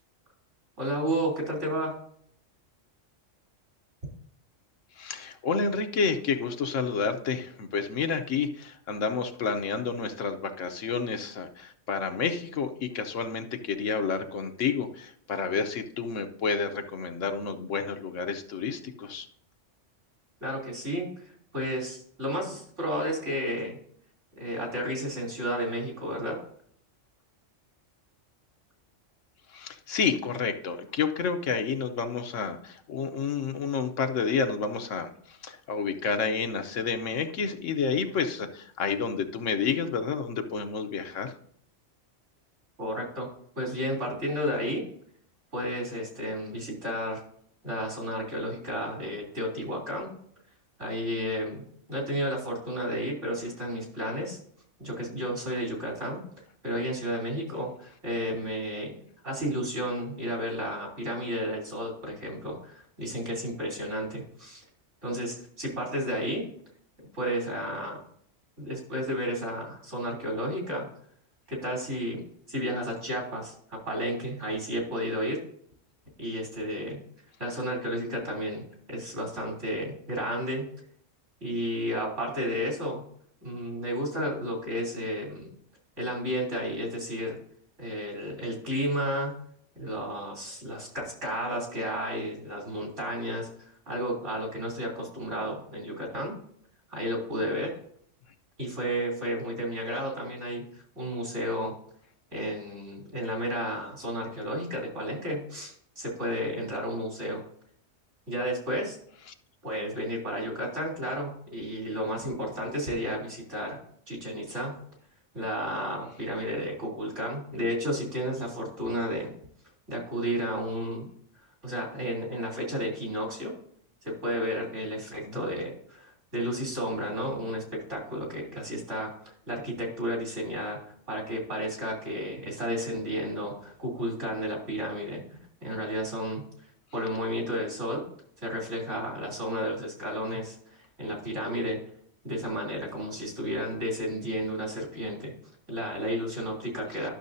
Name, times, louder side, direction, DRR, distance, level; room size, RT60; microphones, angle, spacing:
voice 1, 0.8-2.0 20.4-23.8 24.4-26.4 42.8-43.3 43.6-44.8 45.5-47.2 47.6-50.1 50.8-51.6 51.9-54.4 54.8-56.2 56.6-58.9 59.2-64.6 65.0-66.4 67.1-68.0 68.6-70.9 71.5-75.4 76.2-77.0 77.4-80.7 81.4-83.0 83.4-85.5 86.0-87.4 87.8-89.3 89.8-96.3 96.9-97.7 98.6-101.7 102.3-107.4 108.3-109.0 109.6-113.8 114.1-114.7 115.3-119.3 119.9-121.1 121.6-123.5 124.0-135.2 135.6-136.4 136.9-138.0 138.4-141.8 142.2-145.3 145.7-147.1, equal, 75° right, -2 dB, 3.6 m, -32 dB
voice 2, 5.0-19.3 29.5-41.3 125.2-125.5 140.2-140.4 147.0-147.1, left 5 dB, 85° left, 6 dB, 1.2 m, -30 dB
11.5 x 6.3 x 2.7 m, 0.64 s
omnidirectional pair, 1.3 m